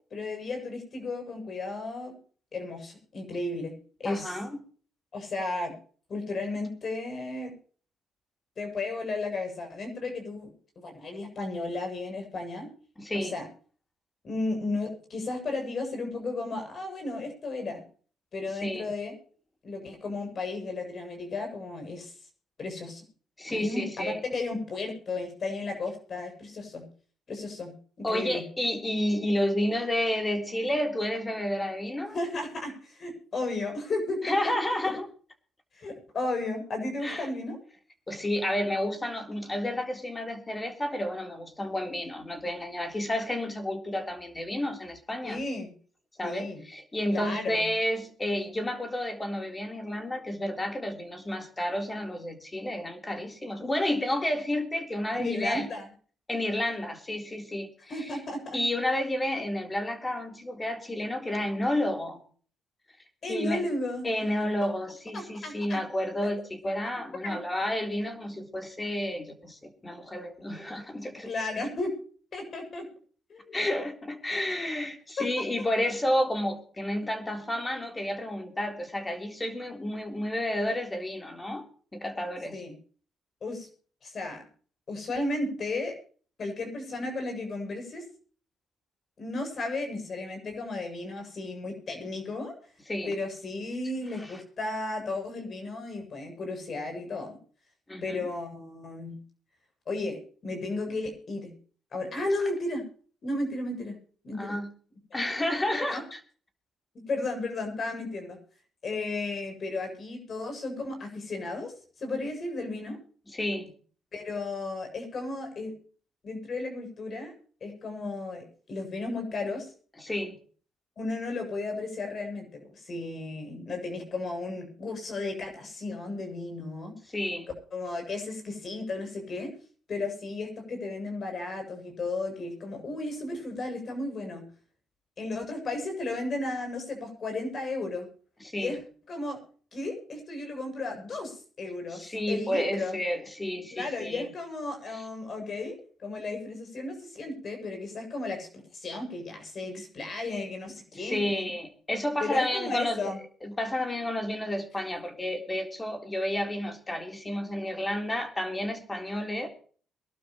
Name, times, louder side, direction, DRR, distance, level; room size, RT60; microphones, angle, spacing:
voice 1, 0.1-2.1 2.5-3.7 4.0-4.4 5.1-5.7 6.1-7.5 8.6-12.7 13.1-13.5 14.2-17.8 18.3-19.1 19.6-22.1 22.6-23.0 23.5-26.9 27.3-28.4 32.1-34.5 34.8-34.9 35.7-37.6 45.2-45.7 46.2-46.6 47.1-47.7 55.1-55.9 57.9-58.6 63.2-64.1 65.1-65.8 67.2-67.4 71.3-71.9 72.3-72.9 73.3-73.6 75.2-75.3 82.5-82.7 83.4-83.7 84.0-84.4 84.9-86.0 86.4-88.0 89.2-92.5 93.0-97.4 98.0-99.2 99.9-101.5 101.9-102.8 103.2-104.0 104.2-104.6 105.7-106.0 106.9-108.4 108.8-111.7 112.0-113.0 114.1-115.7 116.2-117.3 117.6-119.7 121.0-126.9 127.7-129.5 129.9-134.4 135.2-138.1 138.6-138.8 139.1-139.4 139.7-143.0 143.7-151.5 152.2-153.2, left 2 dB, 50° left, 4 dB, 8.0 m, -34 dB
voice 2, 4.0-4.5 13.0-13.3 18.6-18.9 23.4-24.2 28.0-32.1 34.2-35.1 37.0-37.3 38.1-45.4 46.2-55.7 56.3-57.7 58.0-58.1 58.5-62.2 63.3-63.6 64.0-71.3 73.5-81.6 81.9-82.6 92.9-93.1 94.2-94.4 97.9-98.2 104.4-104.7 105.1-106.2 113.3-113.7 120.0-120.4 127.1-127.5 138.4-138.7 141.9-144.3 144.9-145.0 150.9-153.1 153.4-159.5, left 1 dB, 20° left, 5 dB, 3.8 m, -31 dB
23.5 x 12.0 x 3.1 m, 0.44 s
cardioid pair, 90°, 0 cm